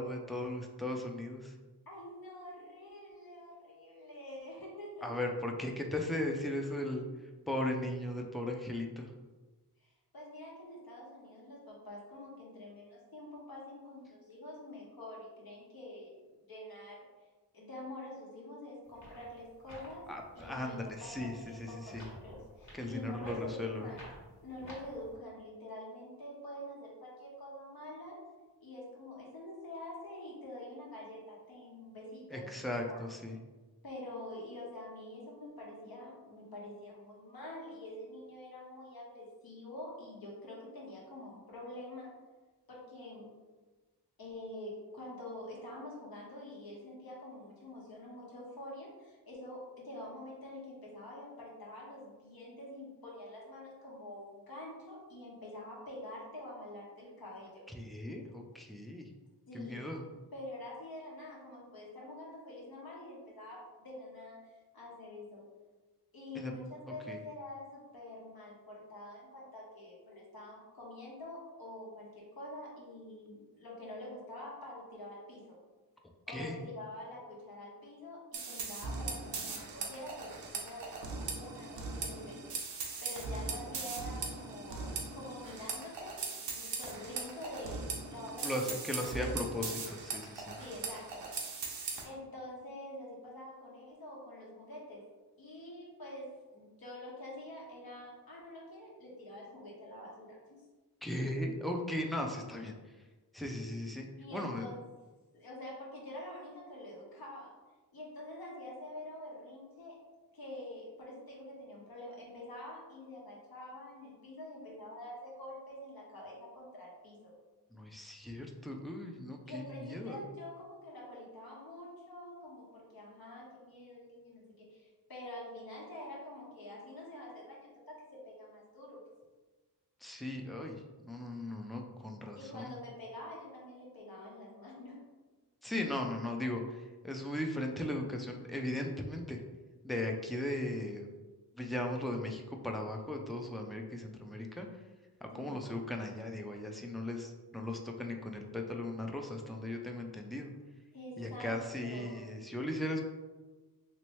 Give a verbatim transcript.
de todos los Estados Unidos. Ay, no, horrible, horrible. A ver, ¿por qué? ¿Qué te hace decir eso del pobre niño, del pobre angelito? Pues mira que en Estados Unidos los papás como que entre menos tiempo pasen con sus hijos mejor y creen que llenar de amor a sus hijos es comprarles cosas Ah, y ándale, sí, pasar sí, sí, tiempo sí, con sí. ellos Que el y dinero no lo los resuelve. educan, no los educan, literalmente pueden hacer cualquier cosa mala y es como, eso no se hace y te doy una galleta, ten, besitos. Exacto, sí. Pero, y o sea, a mí eso me parecía, me parecía muy mal y ese niño era muy agresivo y yo creo que tenía como un problema porque eh, cuando estábamos jugando y él sentía como mucha emoción o mucha euforia, eso llegaba un momento en el que empezaba y apretaba los dientes y ponía las manos como un gancho y empezaba a pegarte o a jalarte el cabello. ¿Qué? Ok. Qué Sí, miedo. pero era así de la nada, como puede estar jugando feliz normal y empezaba de la nada a hacer eso. Y En la- muchas Ok. veces era súper mal portado en cuanto a que, bueno, estaban comiendo o cualquier cosa y lo que no le gustaba, pa, lo tiraba al piso o ¿Qué? tiraba la cuchara al piso y se miraba para que su mamá cogiera y así no le pasaba una ni cien veces. Pero ya lo hacía era como, como mirándote y sonriendo de la vas a Lo hace, que lo hacía a propósito, sí, sí, sí. Sí, exacto. Entonces, así pasaba con eso o con los juguetes. Y pues yo lo que hacía era, ah, no lo quiere, le tiraba el juguete a la basura. ¿Qué? Ok, no, sí está bien. Sí, sí, sí, sí, sí. Y Bueno, me- entonces, o sea, porque yo era la única que lo educaba. Y entonces hacía severo berrinche que, por eso te digo que tenía un problema. Empezaba y se agachaba en el piso y empezaba a darse golpes en la cabeza contra el piso. no es cierto. Uy, no, Y qué al principio miedo. yo como que lo acolitaba mucho, como porque, ajá, qué miedo el niño, no sé qué. Pero al final ya era como que así no se va a hacer daño, toca que se pega más duro. Sí, ay, no, no, no, no, con Y cuando razón. me pegaba, yo también le pegaba en las manos. Sí, no, no, no, digo, es muy diferente la educación, evidentemente, de aquí de, llamémoslo de México para abajo, de todo Sudamérica y Centroamérica, a cómo los Sí, educan allá, digo, allá sí no les, no los tocan ni con el pétalo de una rosa, hasta donde yo tengo entendido. Y acá sí, exacto. si yo lo hiciera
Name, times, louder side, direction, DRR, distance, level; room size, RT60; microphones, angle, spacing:
voice 1, 0.0-1.6 5.0-7.1 7.5-9.1 20.1-22.0 22.7-23.9 32.3-33.4 57.7-59.1 59.5-60.1 66.3-66.5 67.1-67.2 76.3-76.6 88.4-90.6 101.0-102.7 103.3-104.1 104.3-104.7 117.7-120.2 130.0-132.7 135.6-139.4 139.8-141.1 141.5-144.7 145.2-150.5 151.2-153.0, left 1 dB, ahead, 1 dB, 0.4 m, -37 dB
voice 2, 1.9-5.1 10.1-16.1 16.5-17.1 17.5-20.1 20.3-24.0 24.4-28.2 28.6-33.0 33.8-42.1 42.7-43.3 44.2-57.6 59.5-59.8 60.3-65.4 66.1-75.6 76.3-89.3 90.6-91.3 92.0-95.0 95.4-100.4 104.2-104.8 105.3-107.6 107.9-110.0 110.3-117.3 119.4-129.0 132.4-135.0 145.3-145.7 150.9-151.6 151.8-152.2, left 1 dB, 60° left, -3 dB, 1.2 m, -47 dB
sound 1, 18.8-25.2, equal, 45° left, 1.4 m, -53 dB
sound 2, 78.3-92.0, right 4 dB, 85° right, 0.7 m, -40 dB
3.1 x 2.9 x 3.0 m, 1.2 s
cardioid pair, 65°, 41 cm